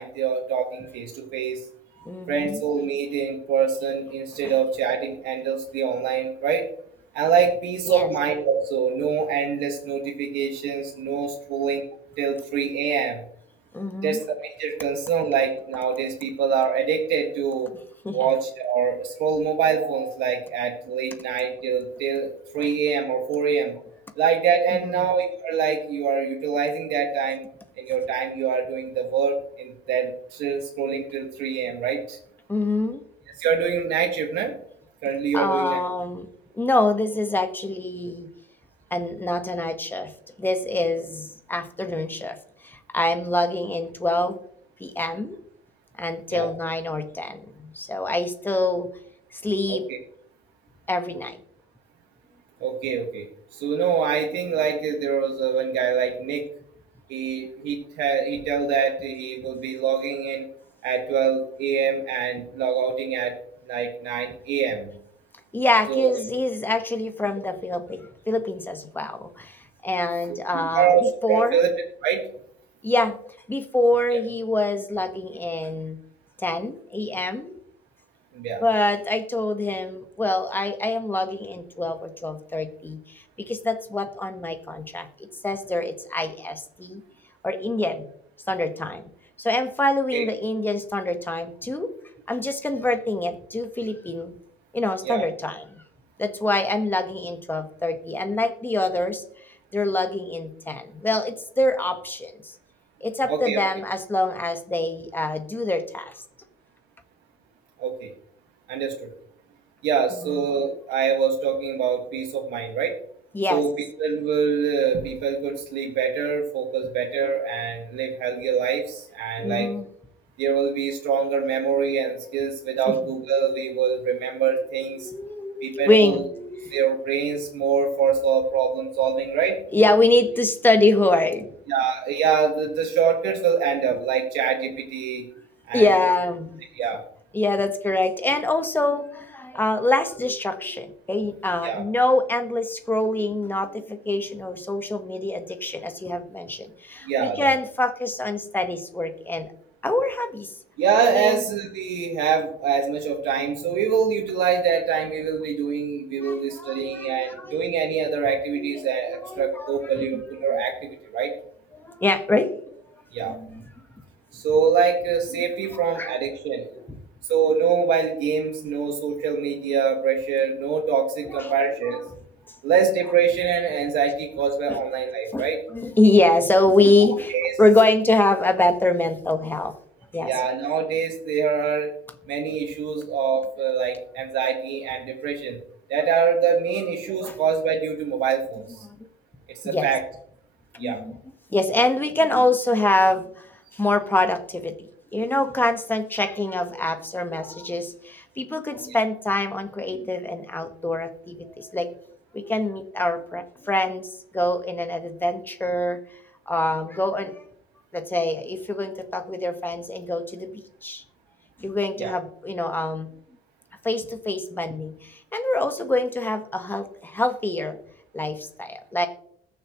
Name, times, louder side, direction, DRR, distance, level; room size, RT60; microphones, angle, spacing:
voice 1, 0.0-1.6 2.0-6.7 7.1-11.9 12.2-13.2 14.0-17.7 18.1-23.8 24.2-27.4 27.8-32.2 33.4-34.5 35.0-35.8 46.3-46.5 49.7-50.0 52.6-56.4 57.1-60.4 60.8-63.3 63.7-64.9 65.9-66.1 70.3-71.0 71.3-71.7 72.0-72.2 78.3-78.6 90.1-90.2 95.0-95.2 103.3-103.6 107.8-108.1 108.7-109.1 109.8-112.9 113.5-113.7 114.0-119.7 120.4-125.1 125.6-126.2 126.7-129.6 131.7-135.2 135.7-135.9 136.7-137.0 141.6-141.8 147.0-147.5 150.8-161.3 163.1-163.4 164.3-166.7 167.3-172.0 172.6-175.6 177.3-177.5 180.2-181.9 182.3-185.6 185.9-188.9 189.5-190.0 190.8-191.0 212.0-212.1, right 7 dB, 85° right, 0 dB, 1.9 m, -24 dB
voice 2, 2.0-2.6 4.4-4.5 7.9-8.1 13.7-14.2 18.0-18.3 24.7-25.0 32.5-33.0 35.3-36.3 36.5-38.3 38.9-40.1 40.4-42.4 42.6-44.4 44.8-45.4 46.0-48.9 49.3-49.8 50.9-51.4 65.5-71.6 72.8-73.2 73.5-76.0 76.4-77.6 78.6-85.1 85.4-87.0 87.4-88.1 88.5-89.1 89.4-91.9 92.3-94.3 94.7-95.7 96.2-99.2 99.7-102.5 103.0-106.1 110.1-110.4 113.3-113.6 119.4-119.9 122.9-123.0 123.9-124.0 125.0-126.8 129.7-131.5 135.7-136.6 137.3-149.5 149.8-150.5 151.1-151.4 156.2-157.6 158.5-158.9 159.2-160.2 161.7-162.5 162.9-163.6 165.7-166.1 166.8-167.0 171.2-171.5 171.9-172.0 172.5-172.6 174.7-174.8 175.3-177.3 177.6-179.7 180.1-180.3 187.2-187.4 188.8-188.9 189.6-189.9 190.7-191.2 191.5-201.9 202.3-206.0 206.5-207.4 207.9-211.0 211.6-213.1 213.8-217.8 218.1-219.1, left 2 dB, 10° left, 7 dB, 1.5 m, -25 dB
20.5 x 7.1 x 3.1 m, 0.65 s
cardioid pair, 110°, 17 cm